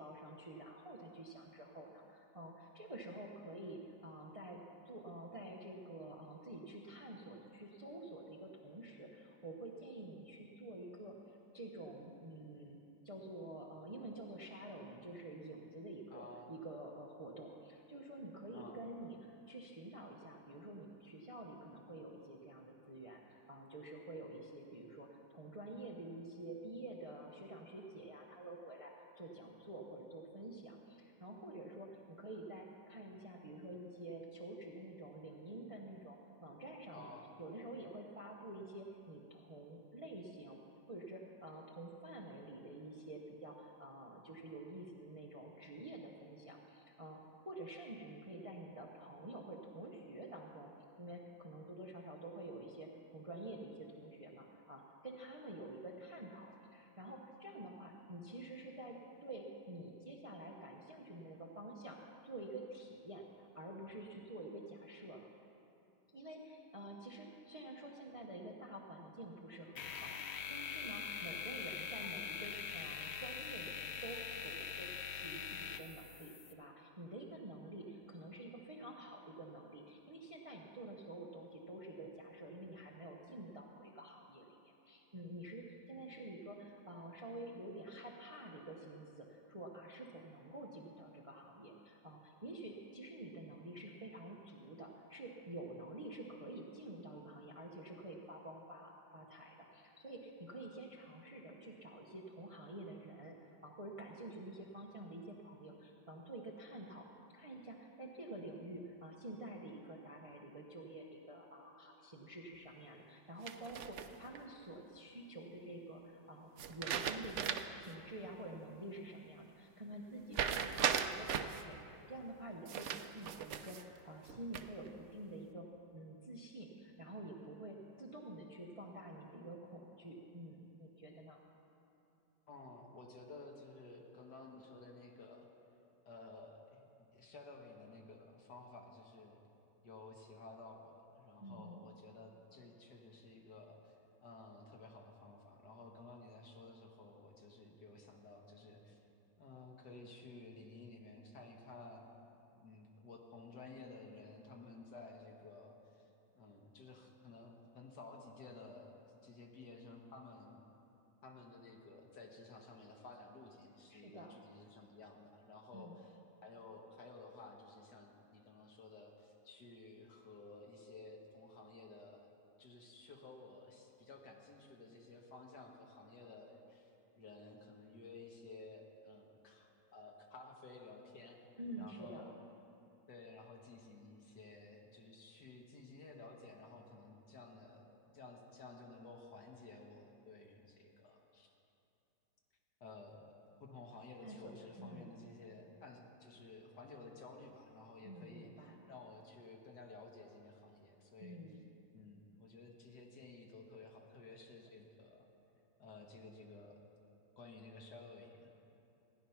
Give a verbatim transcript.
报上去，然后再去想之后的。嗯，这个时候可以，呃，在做呃，在这个呃自己去探索、去搜索的一个同时，我会建议你去做一个这种嗯，叫做呃，英文叫做 shadowing，就是影子的一个一啊，个呃活动。就是说，你可以啊，跟你去寻找一下，比如说你学校里可能会有一些这样的资源，啊、就是会有一些，比如说同专业的一些毕业的学长学姐呀，他会回来做讲座或者做分享。然后或者说你可以再看一下，比如说一些求职的那种领英的那种网站上面，啊，有的时候也会发布一些你同类型或者是呃同范围里的一些比较呃就是有意思的那种职业的分享，呃，或者甚至你可以在你的朋友或者同学当中，因为可能多多少少都会有一些同专业的一些同学嘛，啊，跟他们有一个探讨，然后这样的话，你其实是在对你接下来感兴趣的那个方向做一个体验，而不是去做一个假设了。因为，呃，其实虽然说现在的一个大环境不是很好，但是呢，每个人在每一个呃专业里面都有一个属于自己的能力，对吧？你的一个能力可能是一个非常好的一个能力，因为现在你做的所有东西都是一个假设，因为你还没有进入到某一个行业里面。嗯，你是现在是一个呃稍微有点害怕的一个心思，说啊是否能够进入到这个行业？啊、也许其实你的能力是非常足的，是有能力是可以进入到一个行业，而且是可以发光发发财的。所以你可以先尝试着去找一些同行业的人啊，或者感兴趣的一些方向的一些朋友，嗯，做一个探讨，看一下在这个领域啊，现在的一个大概的一个就业的一个啊行形势是什么样的，然后包括他们所需求的这个啊员工的一个品质呀或者能力是什么样的，看看自己是不是一个匹配。这样的话也会对自己的一个呃心里会有一定的一个嗯自信，然后也不会自动的去放大你的一个恐惧。嗯，你觉得呢？哦，我觉得就是刚刚你说的那个，呃，shadowing 的那个方法，就是有启发到我。然后嗯我觉得这确实是一个，嗯，特别好的方法。然后刚刚你在说的时候，我就是有想到，就是，嗯，可以去领英里面看一看，嗯，我同专业的人，他们在这个，嗯，就是很可能很早几届的这些毕业生，他们他们的那个在职场上面的发展路径是一个是的。具体是什么样的。然后嗯还有还有的话，就是像你刚刚说的，去和一些同行业的，就是去和我喜比较感兴趣的这些方向和行业的人，可能约一些嗯咖呃咖啡聊天，嗯，然是的。后对，然后进行一些就是去进行一些了解，然后可能这样的这样这样就能够缓解我对于这个呃，不同行业的探索的。求职方面的嗯这些探就是缓解我的焦虑吧，然后也可嗯，以明白。让我去更加了解这些行业。所以，嗯嗯，我觉得这些建议都特别好，特别是这个，呃，这个这个关于那个 shadowing，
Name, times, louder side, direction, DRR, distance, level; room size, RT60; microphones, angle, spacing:
voice 1, 0.0-12.8 13.0-37.1 37.4-40.6 40.9-50.7 51.0-65.3 66.1-107.1 107.3-121.8 122.1-125.7 125.9-131.4 141.4-141.9 163.9-164.4 165.7-166.0 181.6-182.3 194.2-195.2 198.0-198.8 201.2-201.6, right 1 dB, 25° right, -1 dB, 0.7 m, -49 dB
voice 2, 16.1-16.5 18.5-18.8 36.9-37.4 132.5-135.5 136.1-139.4 139.8-144.0 144.2-149.0 149.4-152.1 152.5-156.1 156.3-160.6 161.2-172.3 172.6-181.4 181.8-182.3 183.1-191.5 192.8-193.3 193.6-201.4 201.9-205.3 205.8-206.8 207.4-208.5, left 3 dB, 65° left, 1 dB, 1.9 m, -55 dB
sound 1, 69.8-76.5, left 7 dB, 80° left, 0.5 m, -43 dB
Rustling Paper, 113.5-114.4 116.6-117.8 118.2-118.3 120.3-121.6 122.7-123.8 124.3-124.9, right 8 dB, 80° right, 0.6 m, -38 dB
16.0 x 10.5 x 5.8 m, 2.8 s
omnidirectional pair, 2.0 m